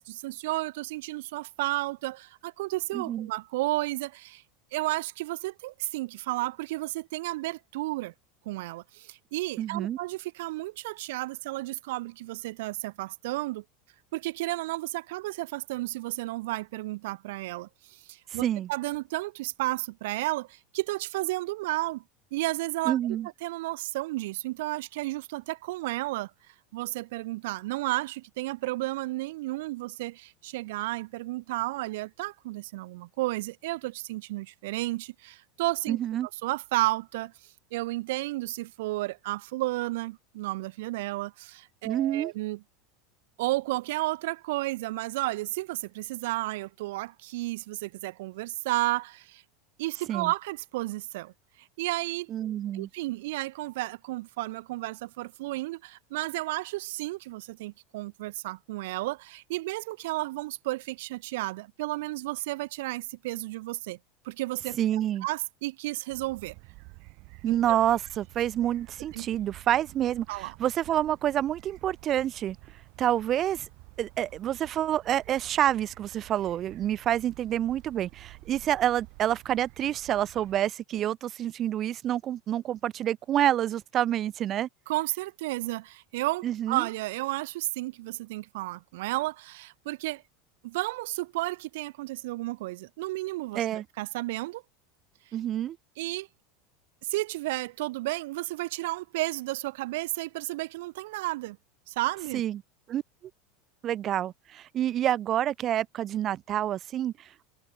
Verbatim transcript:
Disse assim: "Ó, eu tô sentindo sua falta, aconteceu Uhum. alguma coisa?". Eu acho que você tem sim que falar, porque você tem abertura com ela. E ela Uhum. pode ficar muito chateada se ela descobre que você tá se afastando, porque querendo ou não, você acaba se afastando se você não vai perguntar pra ela. Você Sim. tá dando tanto espaço pra ela, que tá te fazendo mal. E às vezes ela nem Uhum. tá tendo noção disso. Então eu acho que é justo até com ela, você perguntar. Não acho que tenha problema nenhum você chegar e perguntar: "Olha, tá acontecendo alguma coisa? Eu tô te sentindo diferente, tô sentindo Uhum. a sua falta, eu entendo se for a fulana", nome da filha dela, eh, Uhum. ou qualquer outra coisa, "mas olha, se você precisar, eu tô aqui, se você quiser conversar", e se Sim. coloca à disposição. E aí, Uhum. enfim, e aí conver conforme a conversa for fluindo, mas eu acho sim que você tem que conversar com ela, e mesmo que ela, vamos supor, fique chateada, pelo menos você vai tirar esse peso de você, porque você foi Sim. atrás e quis resolver. Então Nossa, fez muito você tem que sentido, faz mesmo. falar. Você falou uma coisa muito importante, talvez, eh eh, você falou é é chave isso que você falou, e me faz entender muito bem. E se ela ela ficaria triste se ela soubesse que eu tô sentindo isso, não com não compartilhei com ela justamente, né. Com certeza. Eu Uhum. olha, eu acho sim que você tem que falar com ela, porque vamos supor que tenha acontecido alguma coisa, no mínimo você vai É. ficar sabendo Uhum. e se tiver tudo bem, você vai tirar um peso da sua cabeça e perceber que não tem nada, sabe? Sim. Uhum. Legal. E e agora que é época de Natal, assim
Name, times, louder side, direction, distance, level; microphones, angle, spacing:
voice 1, 0.0-4.4 4.7-8.1 8.4-13.6 14.1-22.0 22.3-23.0 23.4-37.3 37.7-42.6 43.4-49.4 49.8-51.3 51.6-52.3 52.7-64.0 64.2-64.8 65.2-66.5 67.5-67.6 69.1-69.3 70.3-70.5 84.9-90.2 90.6-94.6 96.0-96.3 97.1-101.6 101.9-102.4, right 19 dB, 75° right, 0.8 m, -32 dB
voice 2, 2.9-3.3 9.6-10.0 18.3-18.7 22.8-23.3 35.9-36.3 41.8-42.3 50.1-50.3 52.3-52.9 64.8-65.3 67.4-72.6 73.0-73.7 74.0-84.7 86.4-86.8 93.5-93.8 95.3-95.8 102.3-102.6 102.9-103.0 103.8-107.4, right 11 dB, 30° right, 1.2 m, -28 dB
sound 1, 66.1-80.6, right 32 dB, 50° right, 7.3 m, -51 dB
supercardioid pair, 160°, 0 cm